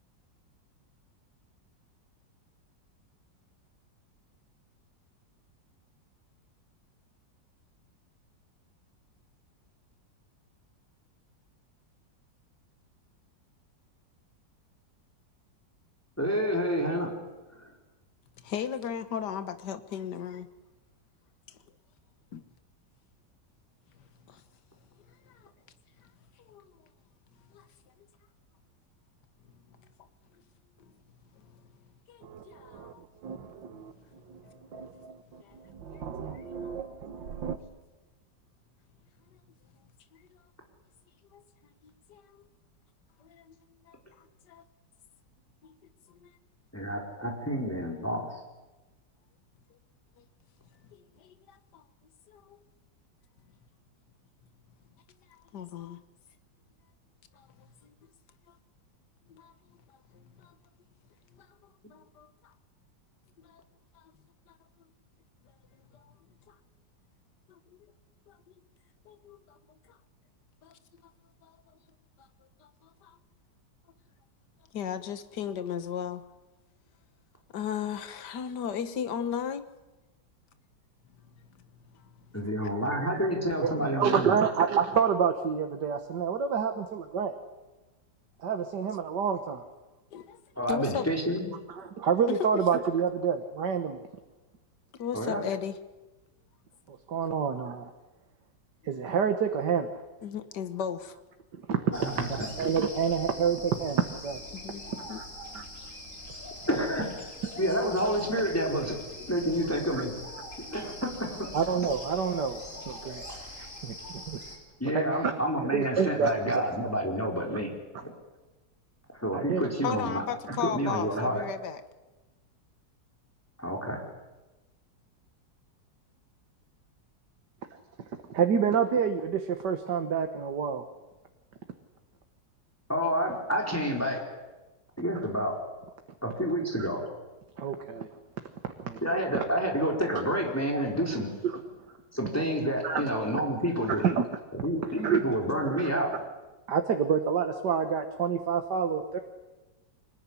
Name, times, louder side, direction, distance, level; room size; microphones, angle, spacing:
voice 1, 16.2-17.1 17.6-17.7 46.7-48.2 82.3-84.3 90.6-91.5 95.1-95.5 101.9-102.5 106.7-107.1 107.6-109.0 109.3-110.1 110.7-111.5 114.8-118.1 119.1-120.2 120.6-121.4 123.6-124.0 132.9-134.2 135.0-135.6 136.2-137.0 139.0-141.3 142.1-144.1 144.6-146.1, equal, 10° left, 4.7 m, -29 dB
voice 2, 18.4-20.5 22.3-22.4 24.3-24.4 25.4-25.5 26.5-26.6 27.5-27.6 32.1-32.9 35.4-35.6 35.9-36.8 41.3-41.4 42.1-42.5 43.3-43.4 43.9-44.0 44.5-44.6 46.2-46.3 50.9-51.8 52.3-52.6 55.5-56.0 59.3-59.5 60.4-60.5 61.9-62.3 63.5-63.6 68.3-68.4 69.1-69.6 70.6-70.7 73.0-73.1 74.7-76.2 77.5-79.7 90.1-90.4 90.7-91.1 92.3-92.4 95.0-95.8 97.2-97.3 100.2-101.1 104.5-105.2 119.8-121.8, left 8 dB, 65° left, 1.8 m, -36 dB
sound 1, 32.2-37.6, right 7 dB, 90° right, 1.9 m, -41 dB
voice 3, 83.6-87.3 88.4-89.6 91.8-94.0 96.9-97.9 98.9-99.9 101.5-104.4 105.0-105.3 105.5-105.6 109.9-110.0 111.5-113.3 113.6-114.4 114.9-115.3 115.7-116.6 119.3-119.6 120.5-120.6 128.3-130.8 137.6-138.1 138.9-139.2 141.4-141.6 142.8-143.0 143.9-144.3 145.0-145.2 145.7-145.9 146.7-149.2, right 7 dB, 65° right, 2.0 m, -28 dB
sound 2, 101.9-114.6, left 1 dB, 40° left, 5.3 m, -43 dB
25.0 x 20.5 x 9.8 m
omnidirectional pair, 2.0 m